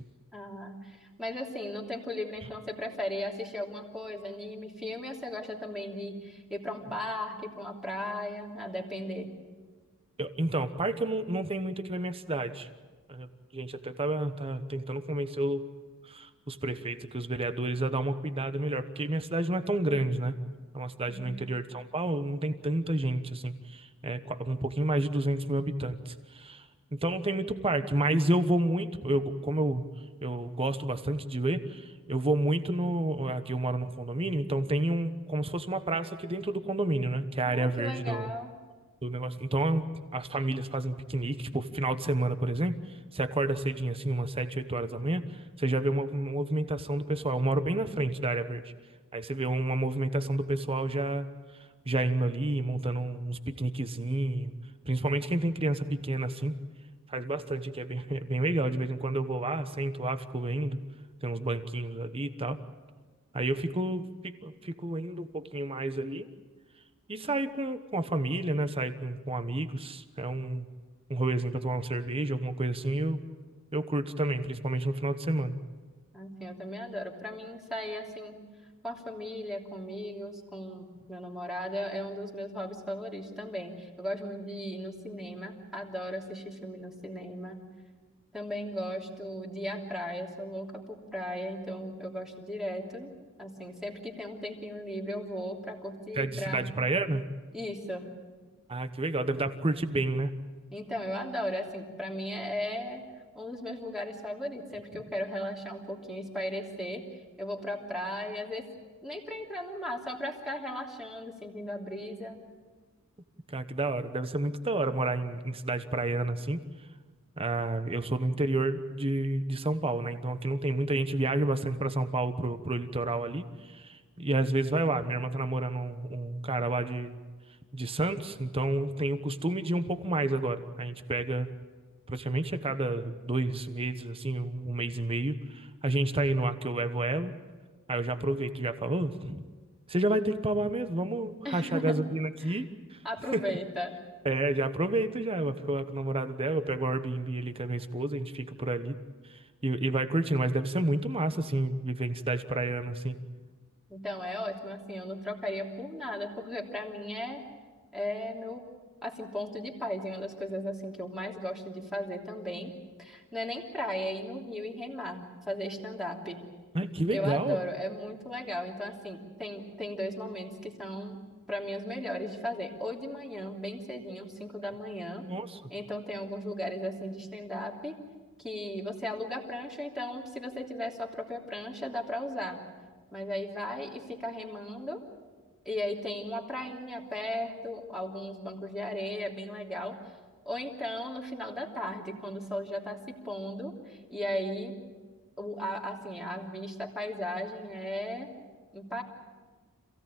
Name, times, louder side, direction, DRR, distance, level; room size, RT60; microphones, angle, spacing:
voice 1, 0.3-9.3 21.1-21.4 37.4-38.5 76.1-78.4 78.8-87.6 88.3-93.1 93.4-96.7 97.5-98.1 100.7-103.0 103.3-107.0 107.4-108.7 109.0-112.4 141.4-141.9 142.4-142.6 143.0-143.9 153.9-157.4 157.9-158.6 159.0-162.7 163.0-166.4 167.1-171.2 171.5-175.2 175.7-177.9 178.4-182.6 183.1-185.0 185.6-190.0 190.4-194.7 195.4-198.3 198.7-199.0, left 1 dB, ahead, 0 dB, 3.1 m, -36 dB
voice 2, 10.2-12.7 13.1-13.3 13.5-15.6 16.1-20.3 20.7-26.6 26.9-29.9 30.2-38.3 39.0-42.7 43.1-48.6 49.1-51.3 51.9-54.5 54.9-56.5 57.1-60.8 61.2-62.6 63.3-66.3 67.1-70.7 71.1-73.2 73.7-75.6 96.2-97.2 98.7-100.3 113.5-116.6 117.4-127.2 127.7-131.5 132.1-137.3 137.9-139.5 139.9-143.0 143.3-143.4 144.2-149.0 149.3-153.2 166.7-167.6 175.2-175.6, right 2 dB, 25° right, 11 dB, 1.1 m, -30 dB
27.0 x 17.0 x 8.9 m, 1.4 s
head